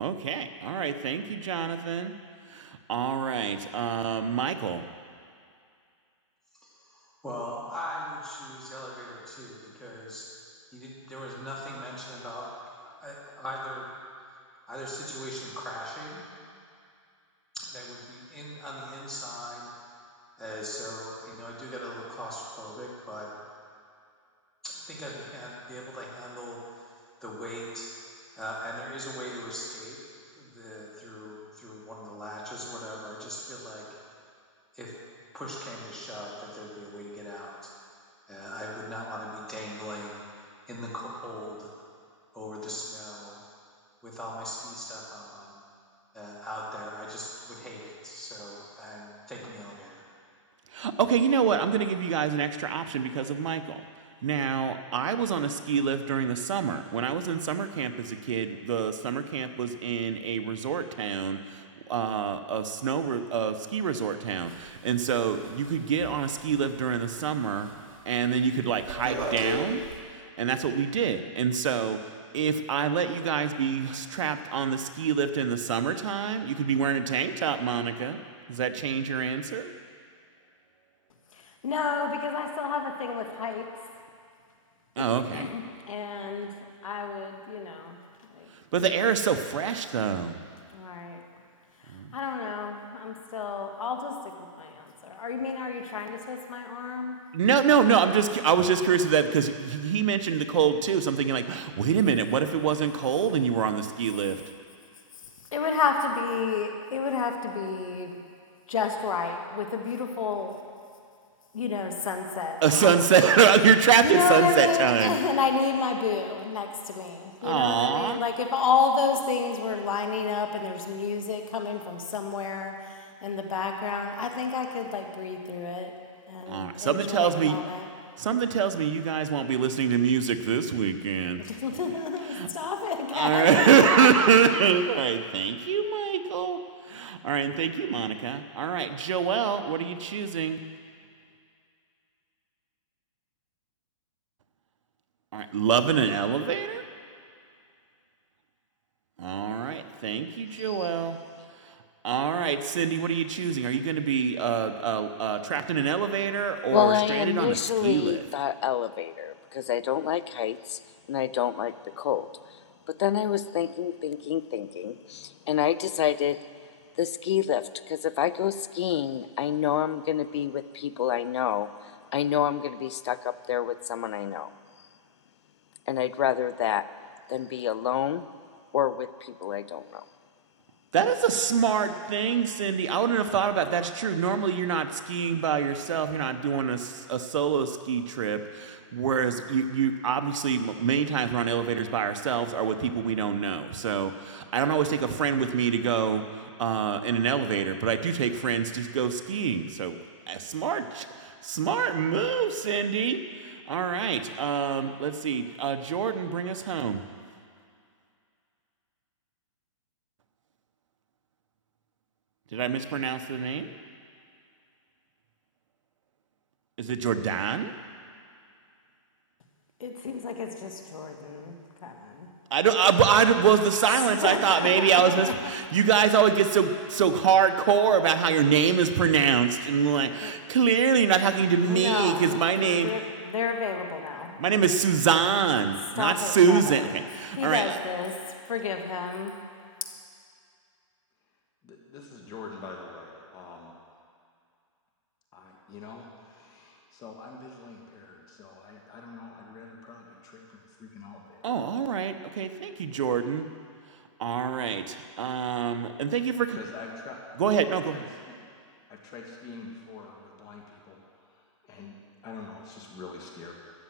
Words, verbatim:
Okay. All right. Thank you, Jonathan. All right. Uh, Michael. Well, I would choose elevator two because you did, there was nothing mentioned about uh, either either situation crashing that would be in on the inside. Uh, so you know, I do get a little claustrophobic, but I think I'd be hand, be able to handle the weight, uh, and there is a way to escape the through through one of the latches or whatever. I just feel like if push came to shove, that there'd be a way to get out. Uh, I would not want to be dangling in the cold over the snow with all my ski stuff on uh, out there. I just would hate it. So I'm taking the elevator. Okay, you know what? I'm going to give you guys an extra option because of Michael. Now, I was on a ski lift during the summer. When I was in summer camp as a kid, the summer camp was in a resort town, uh, a snow re- a ski resort town, and so you could get on a ski lift during the summer, and then you could like hike down, and that's what we did. And so, if I let you guys be trapped on the ski lift in the summertime, you could be wearing a tank top, Monica. Does that change your answer? No, because I still have a thing with heights, Oh, okay. and I would, you know, like, But the air is so fresh, though. all right. I don't know. I'm still. I'll just stick with my answer. Are you mean? Are you trying to twist my arm? No, no, no. I'm just. I was just curious of that because he mentioned the cold too. So I'm thinking like, wait a minute. What if it wasn't cold and you were on the ski lift? It would have to be. It would have to be just right with a beautiful, you know, sunset. A sunset. You're trapped You in know what I sunset time. mean? And I need my boo next to me. You know what I mean? Aw. Like if all those things were lining up and there's music coming from somewhere in the background, I think I could like breathe through it All and right. Something enjoy tells the me. moment. Something tells me you guys won't be listening to music this weekend. Stop it, All guys. right. All right. Thank you, Michael. All right. And thank you, Monica. All right. Joelle, what are you choosing? All right. Love in an elevator? All right. Thank you, Joelle. All right, Cindy, what are you choosing? Are you going to be uh, uh, uh, trapped in an elevator Well, or I stranded on a ski initially lift? thought elevator because I don't like heights and I don't like the cold. But then I was thinking, thinking, thinking, and I decided the ski lift because if I go skiing, I know I'm going to be with people I know. I know I'm going to be stuck up there with someone I know. And I'd rather that than be alone or with people I don't know. That is a smart thing, Cindy. I wouldn't have thought about that. That's true. Normally, you're not skiing by yourself. You're not doing a, s- a solo ski trip. Whereas you, you obviously, m- many times we're on elevators by ourselves or with people we don't know. So I don't always take a friend with me to go uh, in an elevator, but I do take friends to go skiing. So a smart, smart move, Cindy. All right. Um, let's see. Uh, Jordan, bring us home. Did I mispronounce the name? Is it Jordan? It seems like it's just Jordan, Kevin. I don't. I, I was the silence. I thought maybe I was. Mis- you guys always get so so hardcore about how your name is pronounced, and like clearly you're not talking to me No, because my name they're, they're available now. my name is Suzanne, not Stop it, Susan. Kevin. Okay. He All right. does this. Forgive him. Th- This is Jordan, by the way. Um, I, you know, so I'm visually impaired, so I, I don't know. I'd rather probably be trapped in a freaking elevator. Oh, all right. Okay. Thank you, Jordan. All right. Um, and thank you for. Because I've tried, Go ahead. No, I've go. tried, ski- I've tried skiing before with blind people, and I don't know. It's just really scary.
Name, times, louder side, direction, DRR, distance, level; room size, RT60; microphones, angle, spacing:
voice 1, 0.0-2.1 2.5-4.8 50.7-53.6 54.2-61.4 61.9-67.7 68.1-69.8 70.4-72.0 72.3-78.2 78.5-79.7 85.0-85.5 88.7-90.4 91.9-92.1 97.3-104.4 112.6-115.1 117.4-118.2 126.5-127.6 128.2-131.4 131.7-131.8 132.3-132.5 133.1-136.6 136.9-140.6 145.3-146.8 149.2-151.2 152.0-158.2 180.9-196.2 196.6-200.0 200.3-203.2 203.7-207.0 212.5-213.7 216.8-217.7 222.5-232.9 234.4-237.8 251.4-253.5 254.2-256.6 257.4-258.0, right 7 dB, 65° right, 9 dB, 1.0 m, -25 dB
voice 2, 6.6-10.3 10.7-12.5 12.8-13.9 14.7-16.3 17.5-19.7 20.4-23.3 24.6-27.9 28.3-30.0 30.4-33.9 34.7-34.9 35.3-37.7 38.3-40.2 40.7-41.7 42.3-43.4 44.0-45.6 46.1-50.1, equal, 5° left, -5 dB, 2.4 m, -40 dB
sound 1, 64.5-67.3 67.6-67.9 68.3-70.0, right 1 dB, 85° right, 2.7 m, -36 dB
voice 3, 81.6-83.7 85.3-85.6 85.9-86.5 86.8-88.0 88.3-88.5 90.7-91.2 92.1-94.1 94.6-97.2 105.5-108.2 108.7-110.6 111.5-112.9 114.0-122.7 123.2-125.9 126.3-127.9 131.4-134.3 219.8-221.5 221.8-222.3 224.2-225.3 230.2-230.3 231.6-234.4 236.0-236.8 237.4-238.1 238.5-239.3, left 5 dB, 80° left, 4 dB, 1.9 m, -30 dB
voice 4, 150.6-150.9 156.7-160.8 161.1-162.6 162.9-166.4 167.0-171.7 172.1-174.5 175.9-176.8 177.3-178.3 178.7-180.0, left 11 dB, 55° left, 17 dB, 0.5 m, -28 dB
voice 5, 232.3-232.8 241.6-243.7 245.3-251.5 256.5-257.2 257.7-258.4 258.9-262.0 262.2-263.5, left 4 dB, 20° left, 0 dB, 1.7 m, -45 dB
13.5 x 9.1 x 7.6 m, 2.3 s
hypercardioid pair, 160°, 17 cm